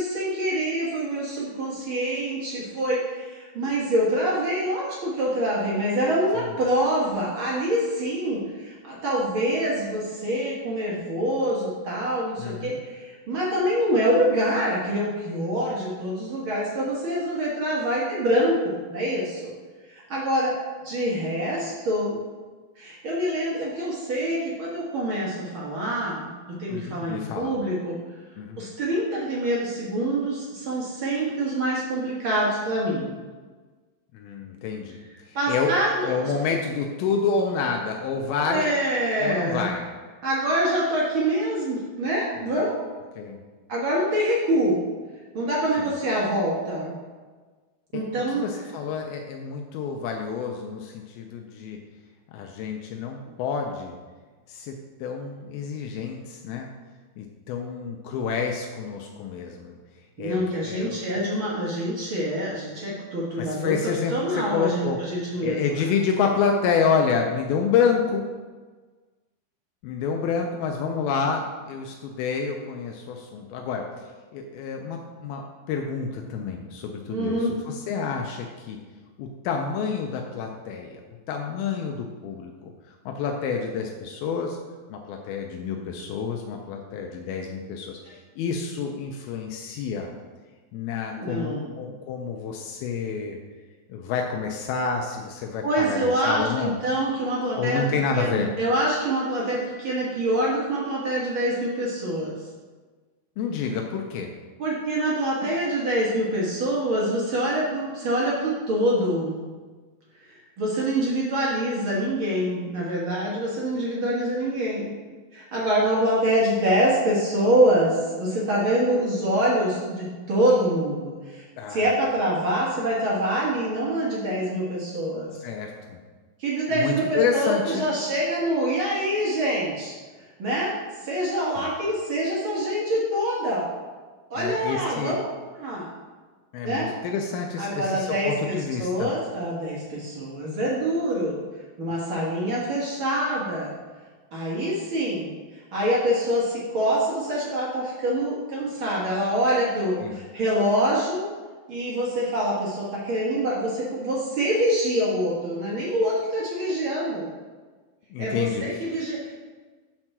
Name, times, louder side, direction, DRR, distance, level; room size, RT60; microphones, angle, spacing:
voice 1, 0.0-19.5 19.9-20.5 20.8-22.2 22.8-26.3 26.6-27.9 28.6-33.1 35.3-36.5 38.5-39.7 40.2-42.8 43.7-44.8 45.3-46.9 47.9-48.4 60.2-63.7 64.1-65.9 77.1-77.5 91.1-91.7 95.6-97.8 98.1-102.4 104.6-109.4 110.6-114.9 115.3-121.4 121.7-125.4 126.4-129.9 130.4-130.7 131.0-133.7 134.3-135.3 135.5-135.9 136.6-136.9 137.6-141.4 141.8-143.7 144.3-151.3 151.7-157.3 158.2-159.3, right 1 dB, 55° right, -5 dB, 1.4 m, -25 dB
voice 2, 12.4-12.8 26.7-27.5 28.4-28.6 34.1-35.0 35.3-38.7 39.2-39.9 42.4-42.6 43.2-43.4 45.8-45.9 47.9-48.0 48.3-51.8 52.3-53.9 54.5-54.7 55.0-56.7 57.2-59.7 60.2-61.3 63.4-65.0 65.4-68.2 69.8-73.9 74.3-78.8 79.2-82.7 83.1-84.6 84.9-88.0 88.4-90.1 90.7-93.4 93.9-96.8 97.6-98.5 103.4-104.3 121.6-121.8 125.4-126.0 126.7-128.0 134.3-135.2 136.5-139.2 150.0-150.2 158.1-158.6, left 6 dB, 85° left, 2 dB, 2.5 m, -28 dB
7.6 x 4.4 x 5.9 m, 1.4 s
omnidirectional pair, 4.3 m